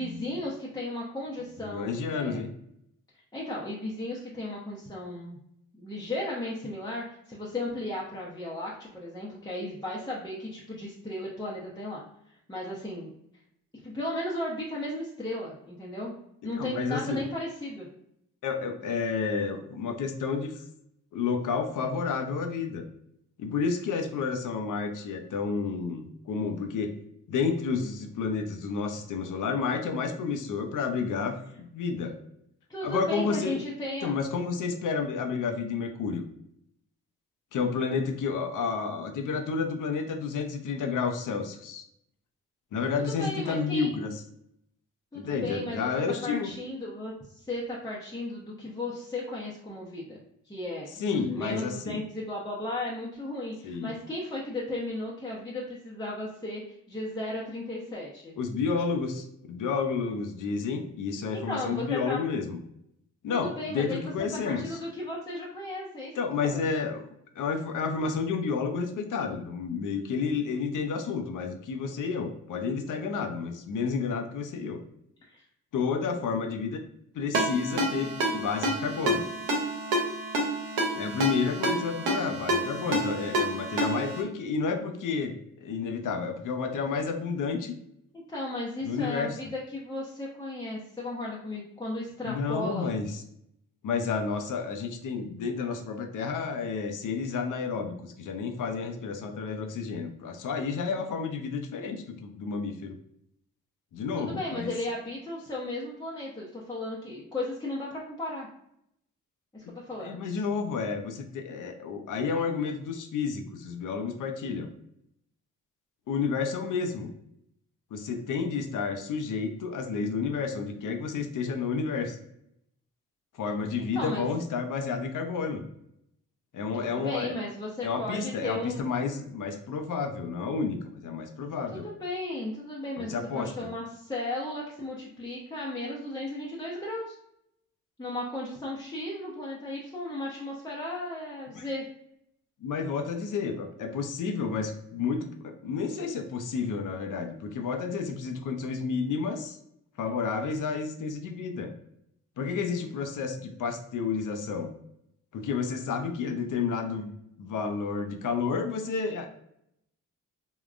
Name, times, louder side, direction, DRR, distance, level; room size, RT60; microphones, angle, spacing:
voice 1, 0.0-2.5 3.3-5.4 5.7-12.0 12.5-13.1 13.8-16.1 16.4-17.9 32.7-34.1 43.0-43.9 45.1-45.9 46.2-50.2 50.5-56.6 56.9-58.4 61.3-62.2 63.3-66.1 66.4-66.7 75.2-75.4 88.1-92.9 104.1-108.5 109.5-110.4 123.9-124.3 126.8-128.8 131.8-137.2 138.0-141.9, left 1 dB, 10° left, -5 dB, 0.7 m, -35 dB
voice 2, 1.6-2.5 16.4-17.2 18.4-20.6 21.1-22.8 23.4-26.9 27.3-32.1 32.8-33.6 34.0-36.2 37.5-41.8 42.7-44.1 45.1-46.5 51.0-52.0 53.6-53.9 58.4-62.6 63.2-64.8 66.1-74.8 75.7-76.8 77.1-79.2 80.9-85.3 85.6-87.7 88.8-89.4 92.2-93.2 93.8-103.0 103.9-104.7 110.0-114.7 116.1-117.1 117.9-122.2 123.4-125.6 126.5-127.3 127.8-131.9 133.0-133.7 141.5-141.6 142.6-149.6 150.0-151.7 152.4-154.7 155.3-157.1 157.4-159.3, left 5 dB, 60° left, 5 dB, 0.6 m, -31 dB
Ringtone, 77.3-84.2, right 1 dB, 85° right, 0.8 m, -29 dB
3.6 x 2.2 x 2.4 m, 0.74 s
supercardioid pair, 55°, 35 cm